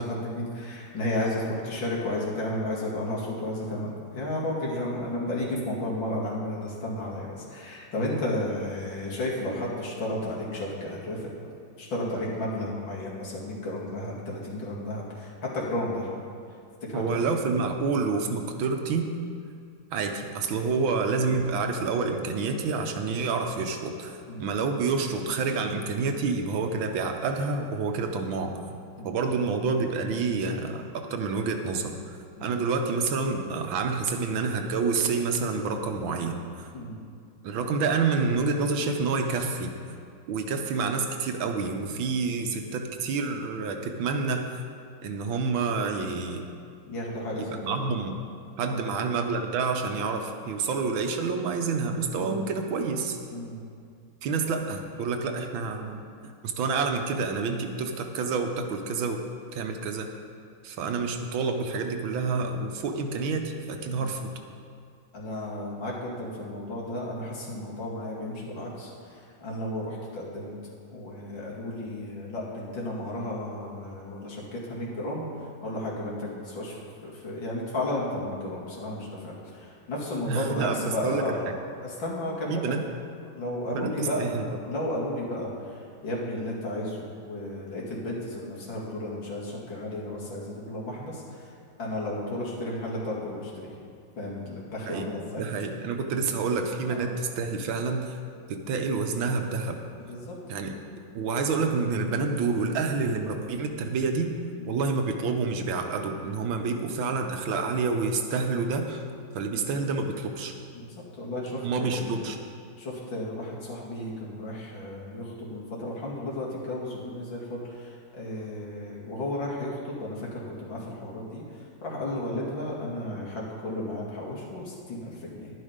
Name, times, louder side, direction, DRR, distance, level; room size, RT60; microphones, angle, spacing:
voice 1, 0.0-11.3 11.8-16.1 16.9-17.2 24.3-24.5 29.0-29.2 32.4-32.5 36.7-37.0 42.4-42.6 46.9-47.9 48.7-49.0 52.1-52.4 53.3-53.6 64.0-64.1 65.1-68.9 69.4-70.5 70.9-75.3 75.6-81.5 81.8-82.7 83.3-84.3 84.6-91.5 91.8-93.7 94.2-95.5 96.1-96.2 96.9-97.1 100.1-100.4 104.6-104.8 110.7-112.2 112.8-121.4 121.8-125.5, left 1 dB, 70° left, -5 dB, 3.0 m, -33 dB
voice 2, 16.9-19.1 19.9-24.1 24.4-28.6 29.0-36.7 37.4-39.7 40.3-44.5 45.0-46.5 47.3-48.2 48.6-53.2 54.2-56.0 56.4-59.2 59.5-60.1 60.6-64.3 80.3-81.4 82.5-82.8 83.7-84.5 94.9-95.1 95.4-98.2 98.5-99.8 100.5-100.7 101.1-104.3 104.7-109.0 109.3-110.6 111.6-112.4, right 4 dB, 80° right, 4 dB, 1.7 m, -28 dB
11.0 x 11.0 x 5.1 m, 2.3 s
omnidirectional pair, 2.2 m